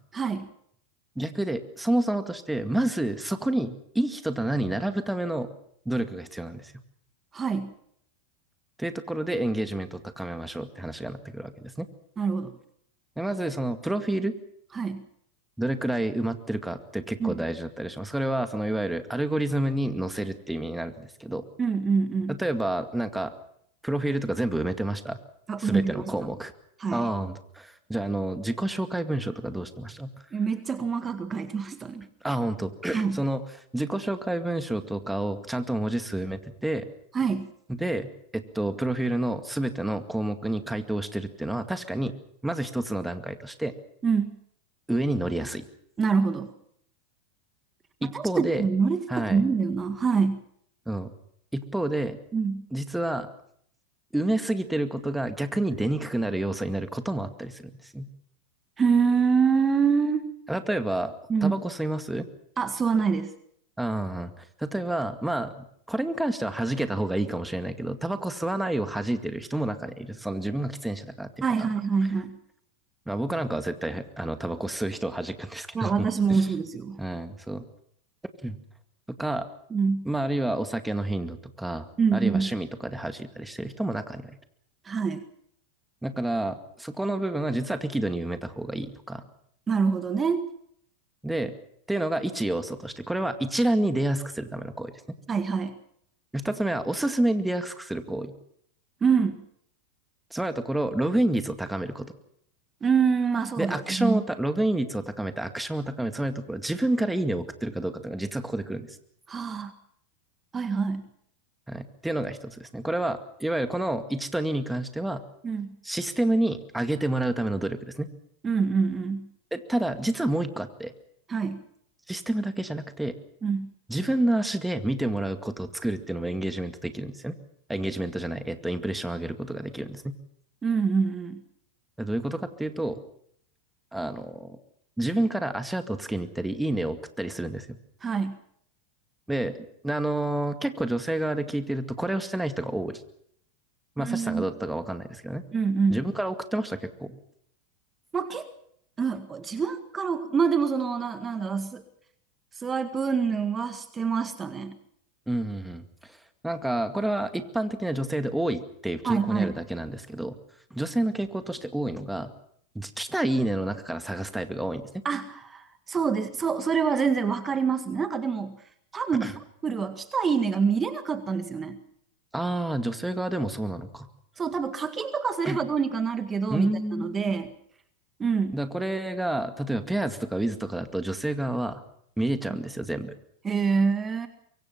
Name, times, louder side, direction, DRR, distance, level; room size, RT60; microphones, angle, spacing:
voice 1, 0.1-0.5 7.3-7.7 12.2-12.6 14.7-15.0 17.2-17.4 21.6-22.4 25.5-26.1 26.8-27.1 30.3-32.1 32.9-33.2 37.1-37.5 44.0-44.3 46.0-46.5 48.0-50.4 52.3-52.7 58.8-60.2 61.3-61.6 62.6-63.3 71.4-72.4 75.7-77.0 79.7-80.1 82.0-82.5 84.8-85.2 89.7-90.4 95.3-95.8 99.0-99.4 102.8-104.2 109.3-109.7 110.5-111.1 115.4-115.7 118.4-119.3 121.3-121.6 123.4-123.7 130.6-131.4 138.0-138.4 144.0-144.4 145.5-146.0 148.1-148.5 149.0-151.8 152.6-154.8 159.0-159.6 165.1-168.6 168.9-171.8 174.4-177.5 178.2-178.6 182.5-182.6 183.4-184.3, right 5 dB, 25° right, 9 dB, 1.8 m, -26 dB
voice 2, 1.2-5.5 5.9-6.7 8.8-11.9 13.2-14.3 15.6-21.5 22.3-23.3 23.8-25.2 25.6-26.5 26.9-30.1 32.2-33.4 33.7-36.9 37.7-42.1 42.4-43.7 44.9-45.7 48.0-48.6 49.1-49.4 50.9-51.1 51.5-52.2 52.7-53.3 54.1-58.1 60.5-61.1 61.4-62.3 63.8-71.3 71.6-71.7 73.1-76.4 77.0-77.7 78.4-78.6 79.2-79.5 80.1-84.4 86.0-89.3 91.2-91.5 91.9-94.9 96.3-98.3 100.3-102.1 103.6-109.0 111.7-115.2 115.8-118.1 119.5-120.9 122.1-123.2 123.9-127.3 127.7-130.2 132.0-133.0 133.9-134.6 135.0-137.8 139.3-143.0 144.0-145.4 145.9-147.2 155.3-156.2 156.4-160.4 160.7-162.3 162.7-164.9 169.2-169.3 172.3-174.1 175.4-175.6 176.5-177.4 178.5-181.8 182.2-183.1, right 1 dB, 5° right, 8 dB, 2.1 m, -29 dB
24.0 x 23.5 x 5.9 m, 0.67 s
hypercardioid pair, 100°, 0 cm